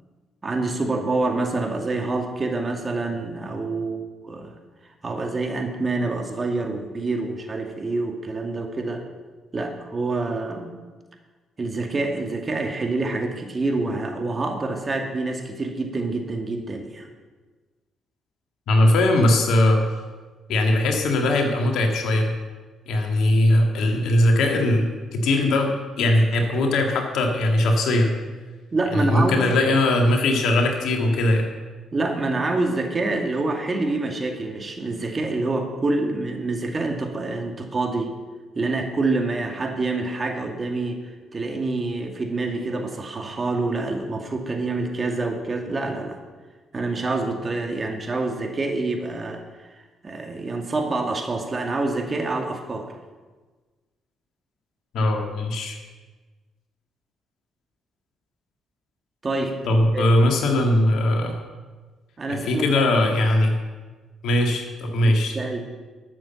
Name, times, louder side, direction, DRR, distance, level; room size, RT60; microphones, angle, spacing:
voice 1, 0.4-4.5 5.0-9.0 9.5-10.7 11.6-17.1 28.7-29.5 31.9-38.1 38.6-41.0 41.3-46.2 46.7-49.7 50.0-52.9 59.2-59.6 59.9-60.1 62.2-62.7 65.3-65.6, right 2 dB, 35° right, 3 dB, 2.3 m, -26 dB
voice 2, 18.7-19.8 20.5-22.3 22.9-25.7 26.0-28.1 28.9-31.5 54.9-55.8 59.7-61.4 62.3-63.5 64.2-65.3, left 1 dB, 65° left, 3 dB, 2.0 m, -20 dB
12.0 x 7.6 x 7.1 m, 1.3 s
hypercardioid pair, 45°, 0 cm